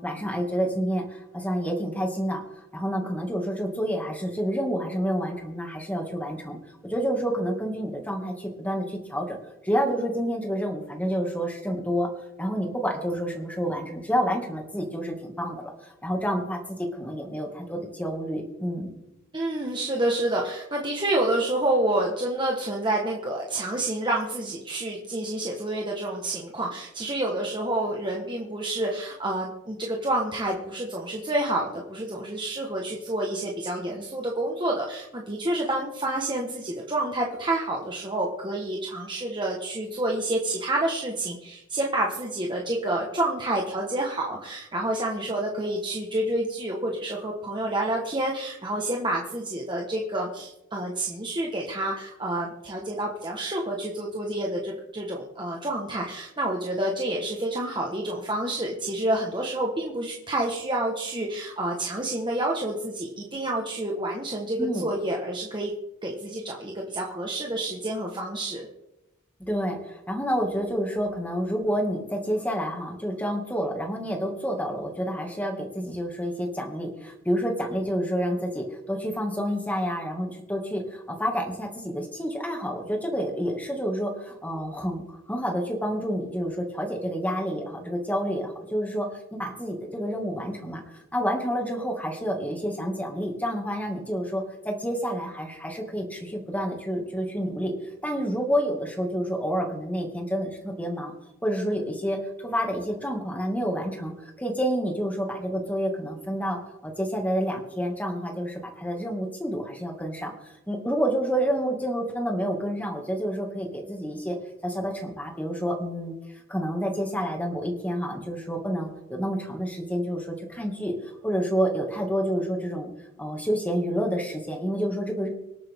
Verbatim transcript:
晚上哎觉得今天好像也挺开心的，然后呢可能就是说这个作业还是这个任务还是没有完成，那还是要去完成。我觉得就是说可能根据你的状态去不断的去调整，只要就是说今天这个任务反正就是说是这么多，然后你不管就是说什么时候完成，只要完成了自己就是挺棒的了，然后这样的话自己可能也没有太多的焦虑。嗯。嗯，是的，是的。那的确有的时候我真的存在那个强行让自己去进行写作业的这种情况。其实有的时候人并不是呃，这个状态不是总是最好的，不是总是适合去做一些比较严肃的工作的。那的确是当发现自己的状态不太好的时候，可以尝试着去做一些其他的事情，先把自己的这个状态调节好。然后像你说的可以去追追剧，或者是和朋友聊聊天，然后先把自己的这个呃情绪给它呃调节到比较适合去做作业的这这种呃状态。那我觉得这也是非常好的一种方式。其实很多时候并不需太需要去呃强行的要求自己一定要去完成这个作嗯。业，而是可以给自己找一个比较合适的时间和方式。对，然后呢，我觉得就是说，可能如果你在接下来哈，就是这样做了，然后你也都做到了，我觉得还是要给自己就是说一些奖励，比如说奖励就是说让自己多去放松一下呀，然后去多去呃发展一下自己的兴趣爱好，我觉得这个也也是就是说呃很很好的去帮助你，就是说调节这个压力也好，这个焦虑也好，就是说你把自己的这个任务完成嘛，那完成了之后还是要有一些想奖励，这样的话让你就是说在接下来还是还是可以持续不断的去就是去努力，但是如果有的时候就是说偶尔可能那一天真的是特别忙，或者说有一些突发的一些状况，那没有完成，可以建议你就是说把这个作业可能分到呃接下来的两天，这样的话就是把它的任务进度还是要跟上。你如果就是说任务进度真的没有跟上，我觉得就是说可以给自己一些小小的惩罚，比如说嗯，可能在接下来的某一天哈，就是说不能有那么长的时间，就是说去看剧，或者说有太多就是说这种呃休闲娱乐的时间，因为就是说这个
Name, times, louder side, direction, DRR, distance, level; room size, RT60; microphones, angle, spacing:
voice 1, 0.0-2.4 2.7-6.6 6.9-9.4 9.6-12.1 12.4-18.9 64.6-64.9 69.5-97.7 98.0-101.1 101.4-110.3 110.7-114.4 114.6-116.1 116.5-120.9 121.2-122.9 123.2-125.3, equal, 5° left, 2 dB, 2.2 m, -29 dB
voice 2, 19.3-65.7 66.0-68.7, right 1 dB, 20° right, -1 dB, 1.4 m, -28 dB
25.5 x 8.7 x 3.7 m, 0.92 s
head